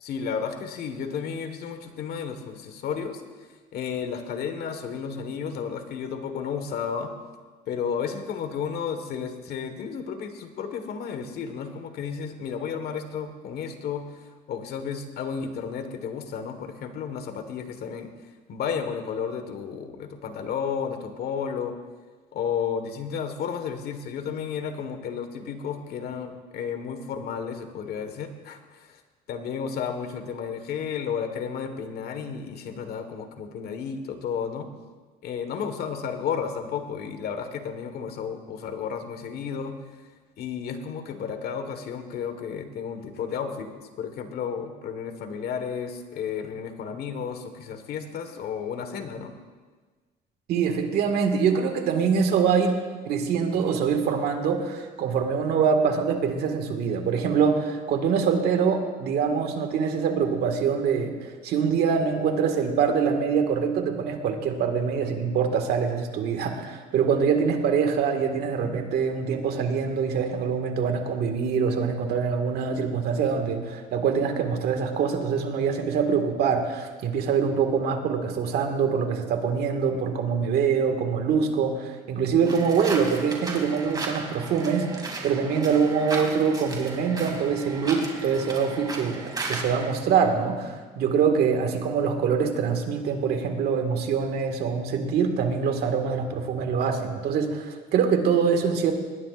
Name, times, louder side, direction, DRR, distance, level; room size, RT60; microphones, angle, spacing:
voice 1, 0.0-3.2 3.7-7.1 7.7-18.1 18.5-21.8 22.3-29.0 29.3-34.7 35.2-39.8 40.4-49.3, left 7 dB, 70° left, 7 dB, 1.6 m, -32 dB
voice 2, 50.5-52.7 53.1-98.9, right 6 dB, 70° right, 4 dB, 1.9 m, -24 dB
sound 1, 82.4-89.9, right 3 dB, 25° right, 2.8 m, -35 dB
20.0 x 18.0 x 2.5 m, 1.4 s
cardioid pair, 110°, 17 cm